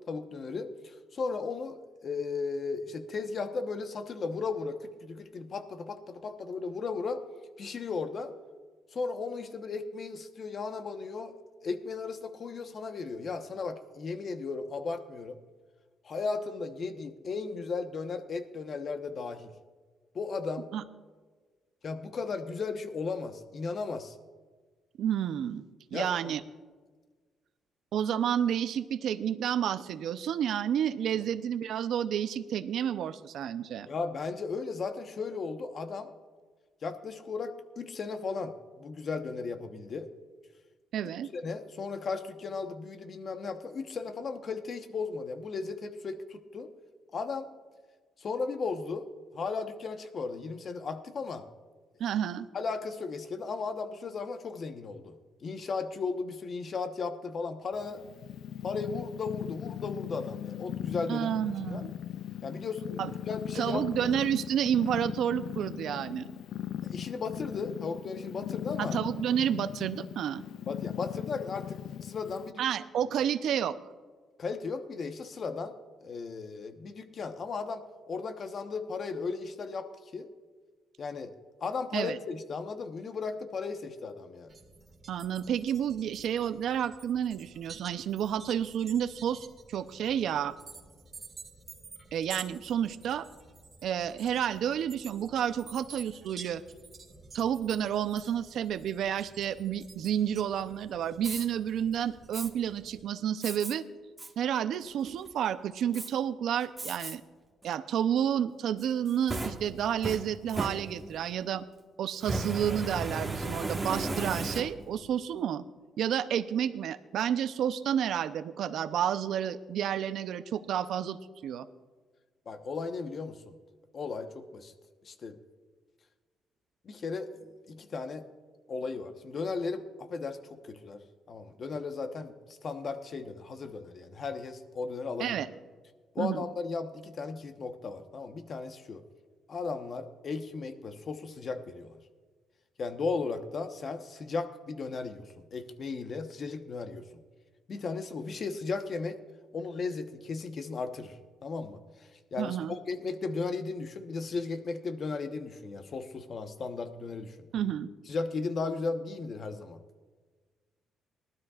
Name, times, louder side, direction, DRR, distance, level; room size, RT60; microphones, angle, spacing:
voice 1, 0.1-7.2 7.6-8.3 8.9-11.3 11.6-15.4 16.0-19.5 20.1-20.7 21.8-24.1 25.9-26.3 31.1-31.2 33.9-36.1 36.8-40.1 41.3-46.7 47.1-47.5 48.2-49.1 49.3-51.5 52.5-55.2 55.4-58.0 58.6-61.8 62.4-64.1 66.8-69.0 70.7-72.6 74.4-75.7 76.0-80.3 81.0-81.3 81.6-84.5 122.5-123.4 123.9-124.7 125.0-125.4 126.8-127.3 127.7-128.3 128.7-131.0 131.3-135.4 136.1-139.0 139.5-142.0 142.8-147.2 147.7-149.2 149.5-151.2 151.4-157.4 158.1-159.8, left 4 dB, 50° left, 8 dB, 1.0 m, -36 dB
voice 2, 25.0-25.6 25.9-26.4 27.9-33.9 40.9-41.3 52.0-52.5 61.1-61.9 63.0-63.1 63.5-66.3 68.8-70.4 72.6-73.8 81.9-82.2 85.1-90.5 92.1-93.3 93.8-96.6 97.3-103.8 104.4-107.2 107.6-111.7 112.0-115.6 116.0-121.7 135.2-135.5 136.2-136.5 152.4-152.8 157.5-157.9, right 9 dB, 75° right, 11 dB, 0.6 m, -30 dB
Purr, 57.7-72.5, left 10 dB, 75° left, 0.3 m, -39 dB
sound 1, 84.5-103.0, right 4 dB, 35° right, 2.1 m, -51 dB
Fire, 101.2-101.5 102.3-102.5 103.4-103.7 104.2-104.3 104.8-105.3 105.9-106.1 106.8-107.1 107.6-107.7 108.8-111.3 112.1-115.0, right 2 dB, 15° right, 1.5 m, -35 dB
19.5 x 12.5 x 2.4 m, 1.4 s
cardioid pair, 90°, 0 cm